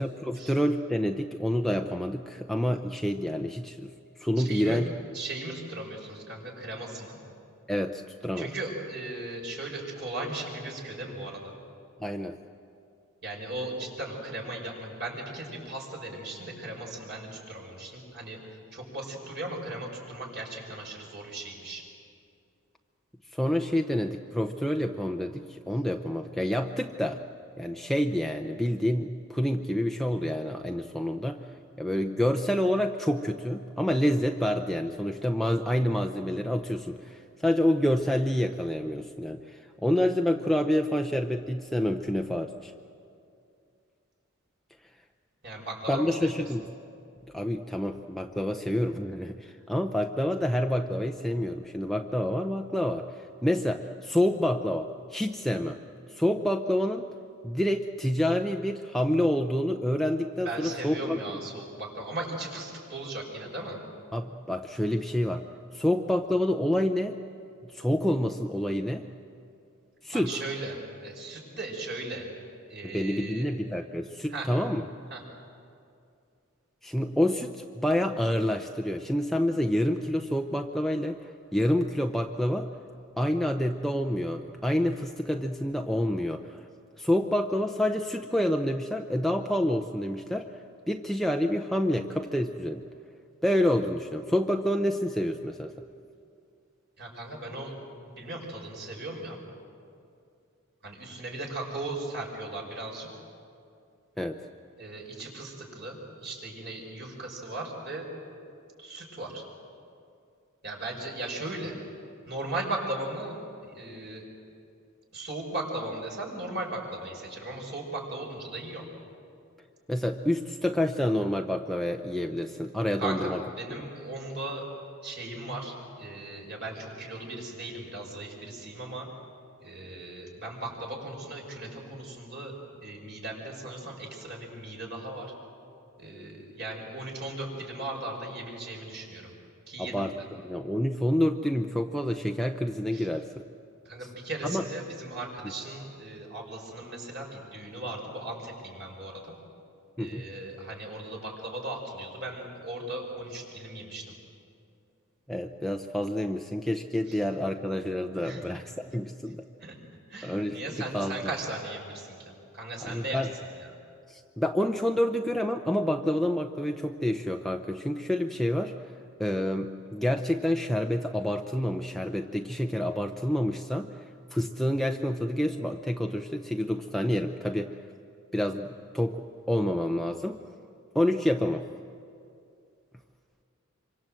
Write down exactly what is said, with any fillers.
Profiterol denedik. Onu da yapamadık. Ama şeydi yani hiç sunum Şeyi, iğrenç. şeyi mi tutturamıyorsunuz kanka? Kremasını. Evet tutturamadık. Çünkü e, şöyle kolaymış gibi gözüküyor değil mi bu arada? Aynen. Yani o cidden o kremayı yapmak. Ben de bir kez bir pasta denemiştim de kremasını ben de tutturamamıştım. Hani çok basit duruyor ama krema tutturmak gerçekten aşırı zor bir şeymiş. Sonra şey denedik. Profiterol yapalım dedik. Onu da yapamadık. Ya yaptık da yani şeydi yani bildiğin puding gibi bir şey oldu yani aynı sonunda. Ya böyle görsel olarak çok kötü ama lezzet vardı yani. Sonuçta maz- aynı malzemeleri atıyorsun. Sadece o görselliği yakalayamıyorsun yani. Onun haricinde ben kurabiye falan şerbetli hiç sevmem künefe hariç. Yani baklava Ben mı de şaşırdım. sevmiyorsun? Abi tamam baklava seviyorum. Ama baklava da her baklavayı sevmiyorum. Şimdi baklava var baklava var. Mesela soğuk baklava hiç sevmem. Soğuk baklavanın direkt ticari bir hamle olduğunu öğrendikten Ben sonra soğuk seviyorum baklava... ya soğuk baklava ama içi fıstıklı olacak yine değil mi? Abi bak şöyle bir şey var. Soğuk baklavada olay ne? Soğuk olmasın olayı ne? Bak Süt. şöyle, e, süt de şöyle. E, Beni bir dinle bir dakika. Süt ha ha tamam mı? ha. Şimdi o süt bayağı ağırlaştırıyor. Şimdi sen mesela yarım kilo soğuk baklava ile yarım kilo baklava aynı adette olmuyor. Aynı fıstık adetinde olmuyor. Soğuk baklava sadece süt koyalım demişler. E daha pahalı olsun demişler. Bir ticari bir hamle kapitalist düzenin. Ben öyle olduğunu düşünüyorum. Soğuk baklavanın nesini seviyorsun mesela sen? Ya kanka ben o bilmiyorum tadını seviyorum ya. Hani üstüne bir de kakao serpiyorlar birazcık. Evet. E, içi fıstıklı. İşte yine yufkası var ve süt var. Ya bence ya şöyle normal baklava mı e, soğuk baklava mı desen normal baklavayı seçerim ama soğuk baklava olunca da yiyorum. Mesela üst üste kaç tane normal baklava yiyebilirsin? Araya Kanka dondurma. benim onda şeyim var. E, ya ben çok kilolu birisi değilim biraz zayıf birisiyim ama e, ben baklava konusunda ve künefe konusunda e, midemde sanırsam ekstra bir mide daha var. E, yani on üç on dört dilimi arda arda yiyebileceğimi düşünüyorum. Ki yedim de. Abarttım. Ya on üç on dört dilim çok fazla şeker krizine girersin. Kanka bir Ama keresinde bizim arkadaşın e, ablasının mesela bir düğünü vardı. Bu Antepliyim ben bu arada. hı hı. E, hani orada da baklava dağıtılıyordu. Ben orada on üç dilim yemiştim. Evet biraz fazlaymışsın. Keşke diğer arkadaşları da bıraksaymışsın da. Öyle Niye bir sen sen fazla. kaç tane yiyebilirsin ki? Kanka sen de Abi ben, yersin ya. ben on üç on dördü göremem ama baklavadan baklavaya çok değişiyor kanka. Çünkü şöyle bir şey var. Ee, gerçekten şerbeti abartılmamış, şerbetteki şeker abartılmamışsa fıstığın gerçekten tadı geliyorsa bak, tek oturuşta sekiz dokuz tane yerim. Tabii biraz tok olmamam lazım. on üç yapamam.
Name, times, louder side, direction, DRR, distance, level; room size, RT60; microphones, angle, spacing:
voice 1, 0.0-3.9 4.2-4.9 7.7-8.5 12.0-12.4 23.3-27.2 27.6-31.5 31.8-42.7 45.9-46.6 47.3-53.1 53.4-55.8 56.1-57.1 57.4-61.2 64.1-65.5 65.7-67.2 67.7-69.1 70.0-70.4 72.8-74.8 76.8-81.2 81.5-82.7 83.2-86.6 87.0-90.5 90.9-92.8 93.4-95.7 104.2-104.4 119.9-123.4 139.8-140.1 140.4-143.4 144.4-144.6 150.0-150.3 155.3-159.4 160.2-160.6 160.9-161.1 162.8-163.3 164.1-168.7 169.2-173.9 174.3-177.7 178.3-180.4 180.9-181.7, left 1 dB, ahead, 3 dB, 0.6 m, -28 dB
voice 2, 4.4-4.8 5.1-7.2 8.3-11.4 13.2-21.8 45.4-46.4 60.4-63.8 70.1-72.3 72.7-73.5 74.3-74.5 75.1-75.2 97.0-97.7 98.1-99.4 100.8-103.1 104.8-108.1 108.8-109.4 110.6-111.7 112.3-113.3 113.6-114.2 115.1-118.9 123.0-123.3 123.6-124.6 125.0-129.1 129.6-132.5 132.8-135.3 136.0-139.3 139.7-140.1 142.9-143.1 143.8-149.2 150.0-154.0 157.1-157.2 158.2-158.4 158.7-158.8 159.6-159.7 160.1-163.3 163.5-163.7, right 2 dB, 55° right, 0 dB, 5.7 m, -37 dB
26.5 x 24.5 x 7.7 m, 2.5 s
head